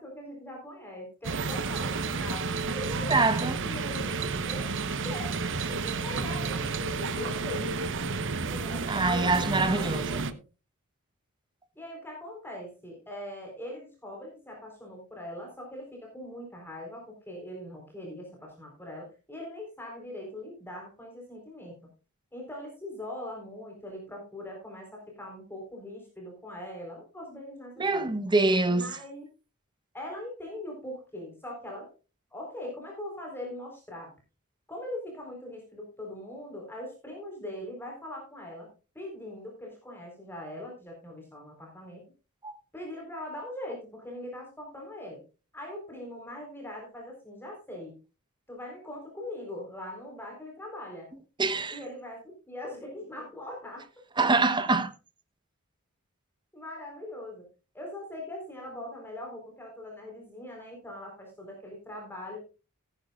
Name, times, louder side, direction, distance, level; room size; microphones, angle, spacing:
voice 1, 0.0-4.7 5.0-5.3 5.6-7.7 8.5-10.4 11.8-21.7 22.3-28.1 28.7-29.3 29.9-31.9 32.3-34.1 34.7-38.7 38.9-42.0 42.7-45.2 45.5-47.9 48.5-51.1 51.7-53.8 56.5-57.5 57.7-62.4, left 1 dB, 10° left, 4.0 m, -41 dB
sound 1, 1.2-10.3, right 4 dB, 60° right, 0.9 m, -31 dB
voice 2, 3.1-3.6 8.9-10.2 27.8-28.9 42.4-42.5 51.4-51.8 54.2-54.9, right 3 dB, 20° right, 1.0 m, -25 dB
17.5 x 10.0 x 2.4 m
head